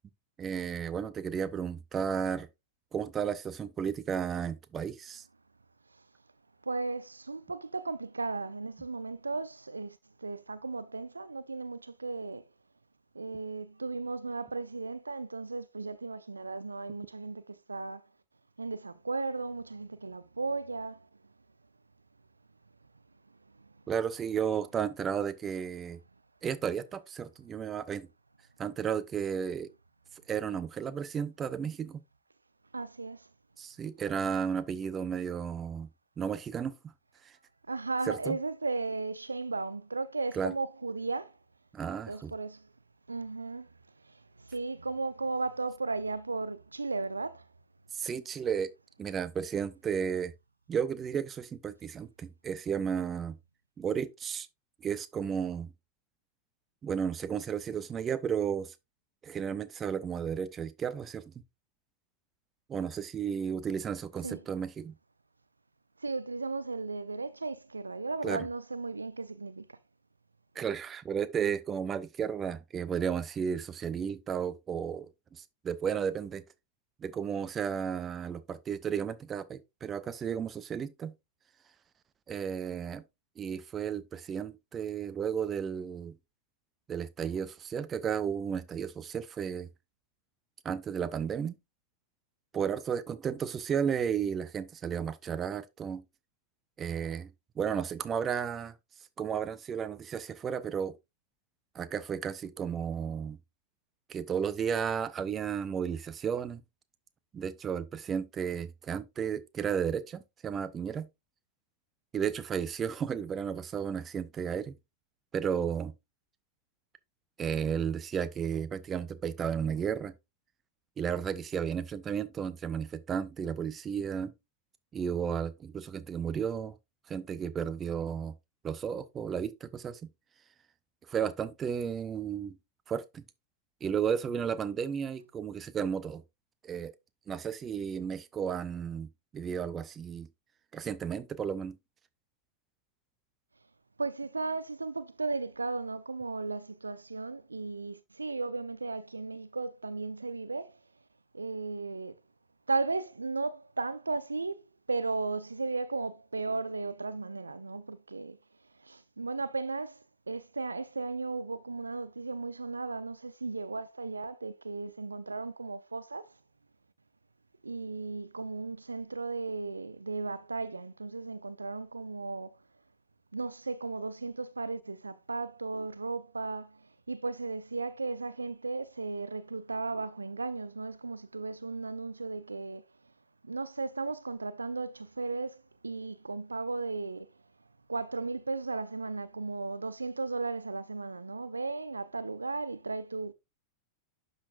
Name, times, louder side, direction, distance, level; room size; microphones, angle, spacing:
voice 1, 0.4-2.5 2.9-5.2 23.9-26.0 26.4-28.1 28.6-29.7 30.3-32.0 33.6-35.9 36.2-36.8 38.1-38.4 40.3-40.5 41.7-42.3 47.9-48.7 49.0-50.3 50.7-53.4 53.8-54.5 54.8-55.7 56.8-58.7 59.2-61.3 62.7-64.9 68.2-68.5 70.6-76.4 77.0-81.1 82.3-83.0 83.4-86.2 86.9-89.7 90.6-91.6 92.5-96.0 96.8-97.3 97.6-98.7 99.2-100.9 101.7-103.4 104.1-106.6 107.3-111.1 112.1-114.7 115.3-115.9 117.4-120.1 121.0-124.3 124.9-126.7 127.1-128.3 128.6-130.0 131.1-132.6 132.9-133.2 133.8-136.2 136.6-136.9 137.3-140.3 140.7-141.8, right 7 dB, 25° right, 0.6 m, -33 dB
voice 2, 6.7-12.4 13.1-18.0 18.6-21.0 32.7-33.3 37.7-41.3 42.1-42.7 43.1-43.7 44.0-47.5 64.2-64.4 66.0-69.8 144.0-150.8 151.3-152.1 152.7-154.6 154.9-158.4 158.8-166.3 167.6-172.6 173.3-182.8 183.4-187.3 187.9-193.3, right 3 dB, 80° right, 0.3 m, -35 dB
12.0 x 4.0 x 2.4 m
figure-of-eight pair, 90°, 0 cm